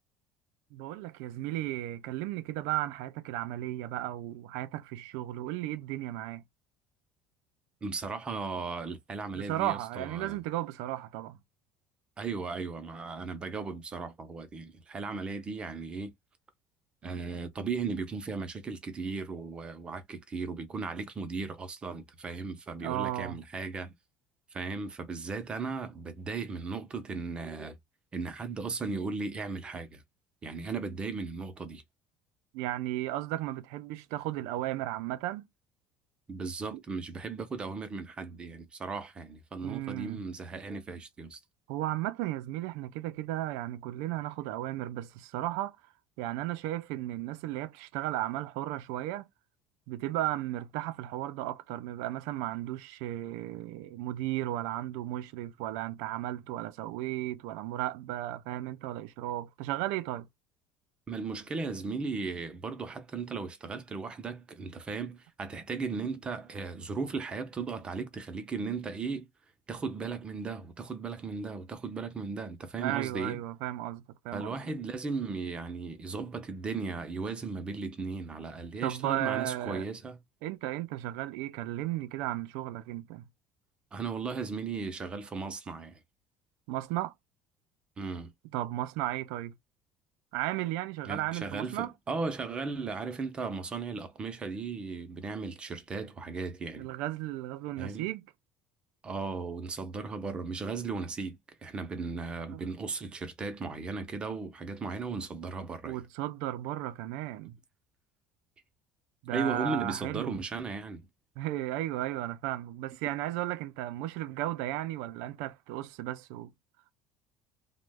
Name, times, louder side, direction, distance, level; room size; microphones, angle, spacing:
voice 1, 0.7-6.4 9.3-11.4 22.8-23.4 32.5-35.5 39.6-40.2 41.7-45.8 46.2-49.3 49.9-60.3 72.8-74.6 78.8-79.9 80.4-83.2 86.7-87.1 88.5-89.6 90.3-91.9 96.8-98.3 102.5-102.6 105.8-107.6 109.2-110.4 111.4-116.5, right 15 dB, 80° right, 0.4 m, -35 dB
voice 2, 7.8-10.4 12.2-16.1 17.0-23.9 24.5-27.8 28.1-30.0 30.4-31.8 36.3-41.4 61.1-69.3 69.7-73.4 74.3-80.2 83.9-86.0 88.0-88.3 91.0-96.9 97.8-98.0 99.0-106.0 109.3-111.1, right 4 dB, 20° right, 0.5 m, -36 dB
3.0 x 2.1 x 3.3 m
cardioid pair, 175°, 5 cm